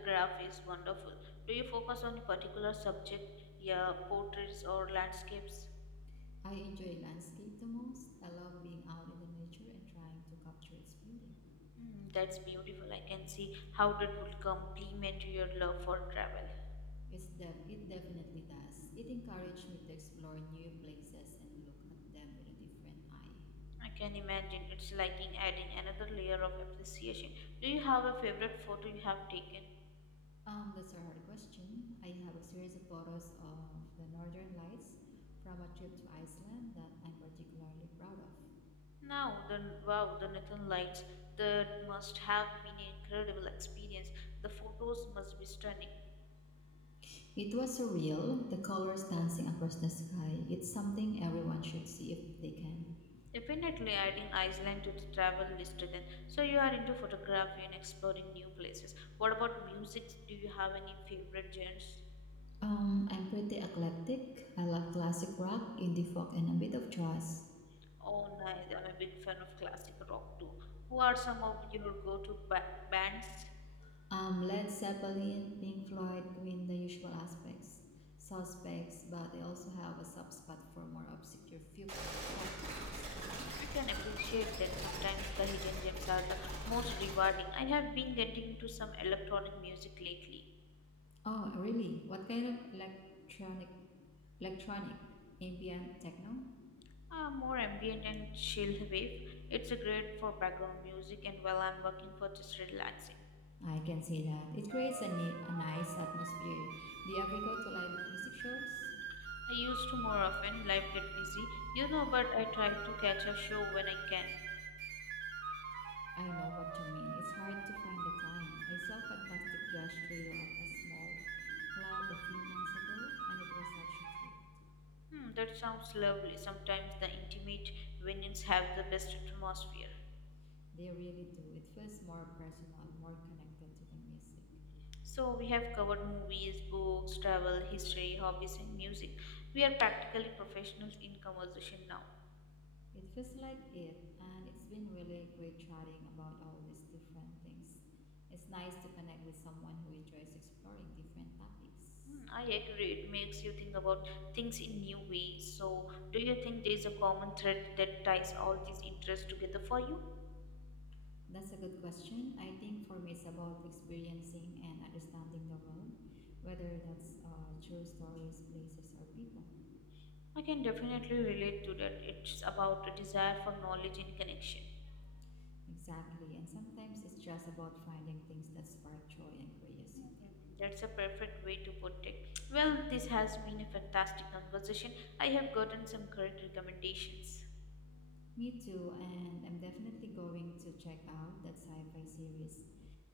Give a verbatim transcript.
graph is wonderful. Do you focus on a particular subject, yeah, portraits or landscapes? I enjoy landscape the most. I love being out in the nature and trying to capture its beauty. Mm, that's beautiful. I can see how that would complement your love for travel. It's def- it definitely does. It encouraged me to explore new places and look at them with a different eye. I can imagine it's like in adding another layer of appreciation. Do you have a favorite photo you have taken? Um, that's a hard question. I have a series of photos of the Northern Lights from a trip to Iceland that I'm particularly proud of. Now, the wow, the Northern Lights. That must have been an incredible experience. The photos must be stunning. It was surreal, the colors dancing across the sky. It's something everyone should see if they can. Definitely adding Iceland to the travel list then. So you are into photography and exploring new places. What about music? Do you have any favorite genres? Um, I'm pretty eclectic. I love classic rock, indie folk, and a bit of jazz. Oh, nice. I'm a big fan of classic rock too. Who are some of your go-to ba- bands? Um, Led Zeppelin, Pink Floyd, Queen, the usual aspects, suspects, but I also have a soft spot for more obscure few folk tunes. I can appreciate that sometimes the hidden gems are the most rewarding. I have been getting into some electronic music lately. Oh, really? What kind of electronic, electronic, ambient techno? Uh, more ambient and chill wave. It's a great for background music and while I'm working for just relaxing. I can see that. It creates a, ni- a nice atmosphere. Do you ever go to live music shows? I used to more often, life get busy, you know, but I try to catch a show when I can. I know what you mean. It's hard to find the time. I saw a fantastic jazz trio at a small club a few months ago, and it was such a treat. Hmm, that sounds lovely. Sometimes the intimate venues have the best atmosphere. They really do. It feels more personal, more connected to the music. So we have covered movies, books, travel, history, hobbies, and music. We are practically professionals in conversation now. It feels like it, and it's been really great chatting about all these different things. It's nice to connect with someone who enjoys exploring different topics. Hmm, I agree. It makes you think about things in new ways. So, do you think there is a common thread that ties all these interests together for you? That's a good question. I think for me, it's about experiencing and understanding the world, whether that's uh, through stories, places, or people. I can definitely relate to that. It's about a desire for knowledge and connection. Exactly, and sometimes it's just about finding things that spark joy and curiosity. Mhm. That's a perfect way to put it. Well, this has been a fantastic conversation. I have gotten some great recommendations. Me too, and I'm definitely going to check out that sci fi series.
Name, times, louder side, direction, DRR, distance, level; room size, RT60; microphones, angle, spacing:
voice 1, 0.0-0.9 1.5-2.7 3.6-5.4 11.8-13.5 13.8-14.1 14.4-14.6 14.9-16.3 24.0-24.6 24.9-25.1 25.3-26.5 27.0-27.1 27.6-29.4 39.0-40.9 41.4-42.4 42.8-43.5 43.9-44.0 44.8-44.9 45.6-45.7 53.5-54.8 55.2-55.9 56.4-56.9 57.3-57.7 58.0-58.3 58.6-58.7 59.2-59.9 60.6-60.8 61.1-61.7 68.0-68.9 69.6-69.7 70.1-70.2 70.9-72.2 72.5-72.6 72.9-73.2 83.7-84.4 84.8-86.2 86.7-90.1 97.1-99.1 99.5-101.9 102.7-102.8 109.5-110.8 111.2-111.5 111.7-112.8 113.0-114.2 125.1-127.1 127.4-127.6 128.0-128.6 128.9-129.0 129.4-129.5 135.2-138.3 138.7-138.9 139.5-140.3 140.6-140.9 141.3-141.5 152.1-154.0 154.4-155.3 155.6-155.8 156.1-158.6 159.1-159.2 159.7-160.0 170.5-171.5 171.8-171.9 172.3-172.8 173.1-173.3 173.6-173.9 174.4-174.5 180.6-180.7 181.0-181.1 181.4-181.6 182.5-183.6 183.9-184.0 184.7-184.9 185.2-186.3 186.8-187.1, left 6 dB, 80° left, 12 dB, 0.5 m, -37 dB
voice 2, 6.4-11.4 17.1-21.7 22.1-23.4 30.5-34.8 35.4-38.3 47.0-52.9 53.6-53.8 62.6-67.4 73.8-77.6 78.2-81.9 82.4-82.8 91.2-92.9 93.3-93.7 94.4-95.0 95.4-96.4 103.6-108.8 115.8-119.4 119.7-121.2 121.8-124.3 130.7-134.2 142.9-143.9 144.2-147.6 148.3-150.3 150.6-151.5 161.3-165.9 166.4-167.0 167.2-169.5 175.7-179.9 188.4-192.5, left 1 dB, 30° left, 6 dB, 0.7 m, -44 dB
sound 1, 81.9-87.3, right 1 dB, 30° right, 1.4 m, -44 dB
sound 2, 104.7-124.3, right 6 dB, 50° right, 0.4 m, -44 dB
9.8 x 5.2 x 4.6 m, 1.5 s
head